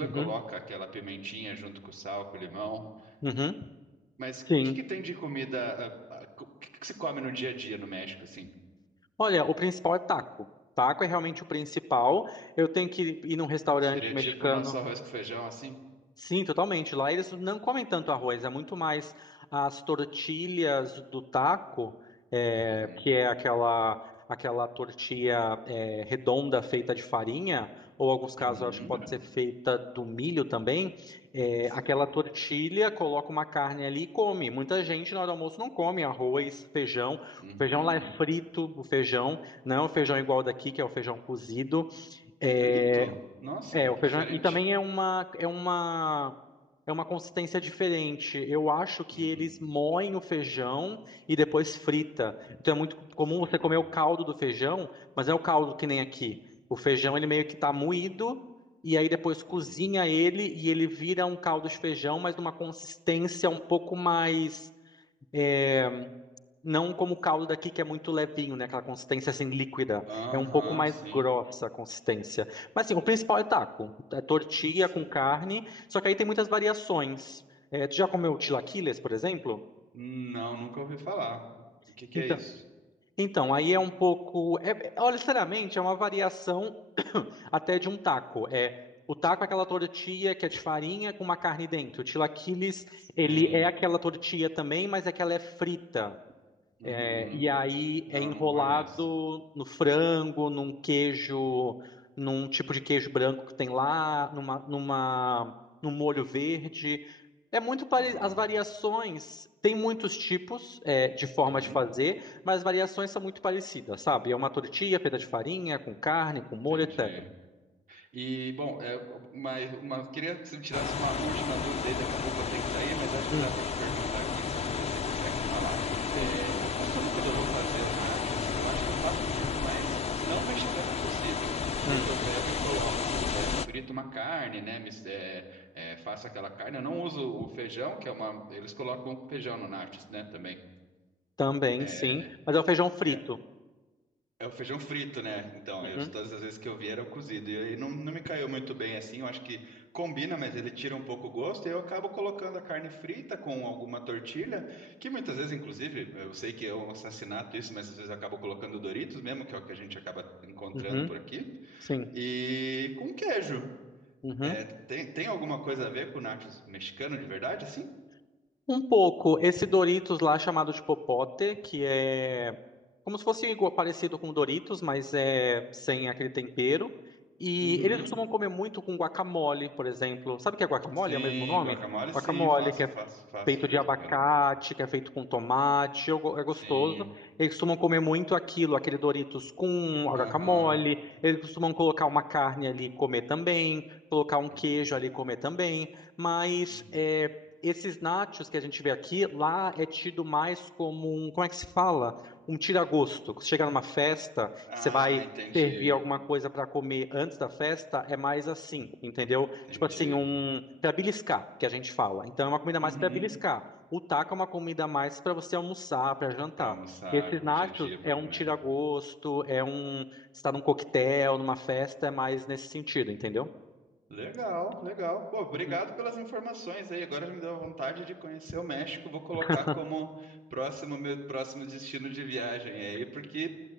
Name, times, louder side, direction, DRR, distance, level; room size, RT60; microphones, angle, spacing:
voice 1, 0.0-3.1 4.2-8.5 13.9-15.8 22.7-23.0 28.4-29.1 31.7-32.0 37.4-38.1 42.6-43.1 43.4-44.6 49.1-49.5 53.4-53.7 59.5-59.9 70.1-71.3 74.9-75.2 79.9-81.4 82.0-82.6 93.2-93.6 96.8-97.5 98.1-98.9 108.0-108.4 111.4-111.8 114.8-114.9 116.7-117.3 117.9-140.6 141.8-142.3 143.0-143.2 144.4-163.6 164.4-167.9 177.6-178.1 181.1-183.1 183.3-184.2 186.5-187.1 190.1-190.7 194.5-194.8 196.7-197.0 204.7-205.9 209.7-210.2 212.8-213.3 216.6-218.4 224.1-233.5, right 2 dB, 75° right, 3 dB, 2.8 m, -37 dB
voice 2, 3.2-3.6 4.5-4.8 9.2-10.2 10.8-14.7 16.2-21.9 22.3-24.0 24.4-28.8 29.4-43.1 43.7-46.3 46.9-52.9 53.2-56.4 56.7-58.4 58.8-64.7 65.3-66.1 66.6-77.4 77.7-79.6 82.1-82.4 83.2-86.7 87.0-88.7 89.2-96.1 96.8-105.5 105.8-107.2 107.5-117.1 123.3-123.5 126.2-126.3 131.8-132.1 141.4-143.4 146.0-146.1 160.7-161.1 161.9-162.1 164.2-164.6 168.7-172.6 173.1-176.9 177.4-181.8 182.2-182.9 183.5-197.3 197.6-205.2 205.5-213.6 213.9-216.8 217.1-223.5 225.7-225.8 229.4-229.7, left 3 dB, 30° left, 11 dB, 0.9 m, -29 dB
sound 1, 120.7-133.7, left 6 dB, 45° left, 0.6 m, -32 dB
24.5 x 15.5 x 8.1 m, 1.2 s
wide cardioid pair, 95°, 14 cm